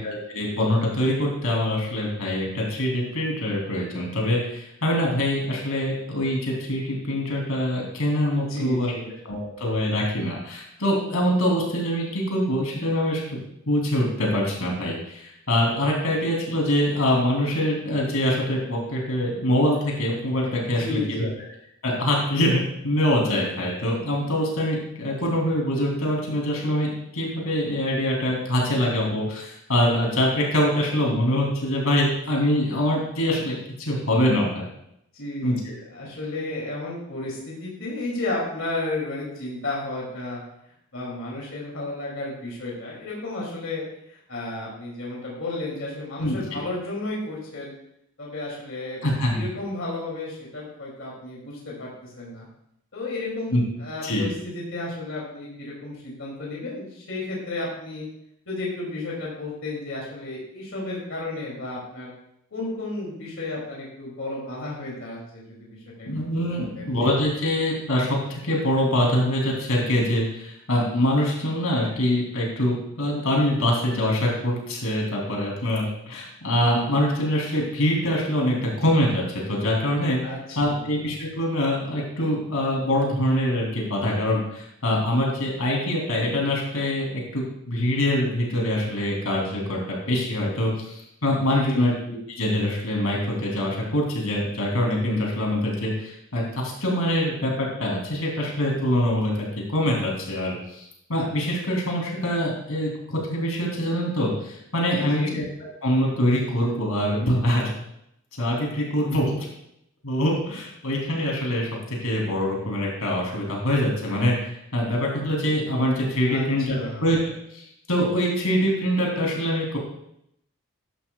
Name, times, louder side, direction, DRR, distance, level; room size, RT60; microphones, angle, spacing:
voice 1, 0.0-8.9 9.2-13.4 13.7-21.3 21.8-26.9 27.1-34.6 35.4-35.6 46.2-46.6 49.0-49.4 53.5-53.6 54.0-54.3 66.1-80.2 80.6-105.4 105.8-107.7 108.4-109.4 110.0-116.8 117.0-117.2 117.5-119.8, left 1 dB, 80° left, -2 dB, 3.2 m, -24 dB
voice 2, 8.5-9.2 20.6-21.3 35.1-40.4 40.9-47.7 48.2-52.5 52.9-58.0 58.5-62.1 62.5-66.9 80.2-80.9 91.3-91.9 104.9-105.4 116.3-116.4 116.7-117.1, left 2 dB, 60° left, -4 dB, 2.9 m, -33 dB
13.0 x 11.0 x 2.4 m, 0.76 s
head